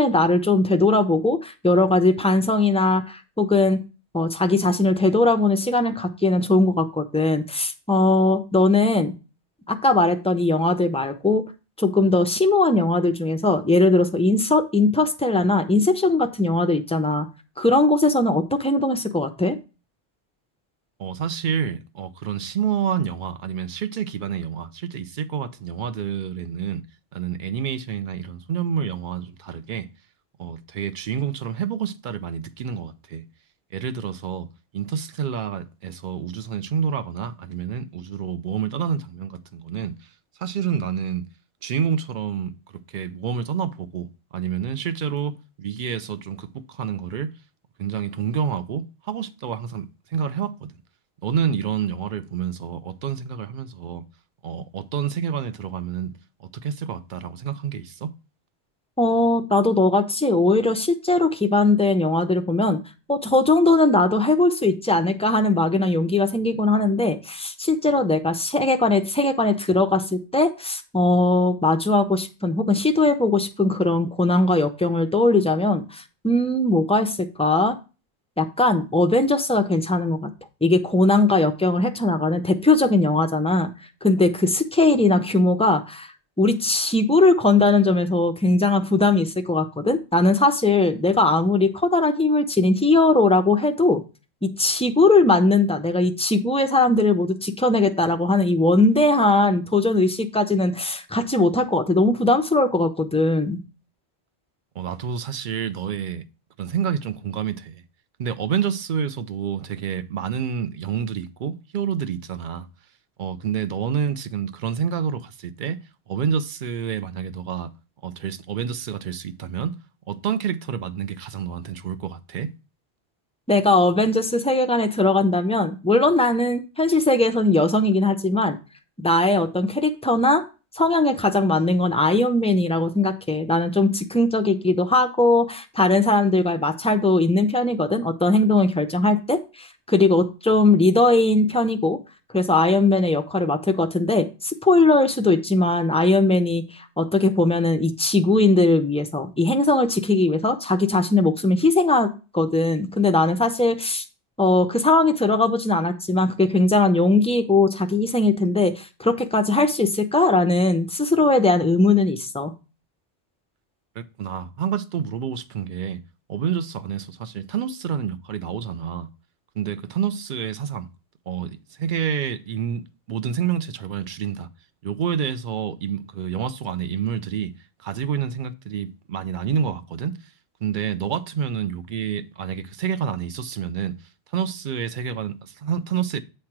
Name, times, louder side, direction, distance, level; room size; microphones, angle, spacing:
voice 1, 0.0-3.8 4.1-9.1 9.7-11.4 11.8-17.3 17.6-19.6 59.0-62.8 63.1-77.1 77.4-77.8 78.4-80.3 80.6-83.7 84.0-86.1 86.4-94.0 94.4-103.6 123.5-128.6 129.0-130.4 130.8-142.0 142.3-146.6 147.0-152.1 152.3-154.0 154.4-162.5, left 2 dB, 10° left, 0.4 m, -19 dB
voice 2, 21.0-26.8 27.1-29.9 30.4-33.2 33.7-34.5 34.7-40.1 40.4-41.3 41.6-44.1 44.3-47.3 47.8-50.7 51.2-54.0 54.4-56.1 56.4-58.1 104.8-106.2 106.6-107.8 108.2-112.7 113.2-115.8 116.1-117.7 118.0-119.8 120.1-122.5 164.0-166.0 166.3-169.1 169.6-170.9 171.3-174.5 174.8-177.5 177.8-180.2 180.6-183.9 184.3-186.2, right 8 dB, 55° right, 0.6 m, -28 dB
8.6 x 3.3 x 5.8 m
omnidirectional pair, 1.2 m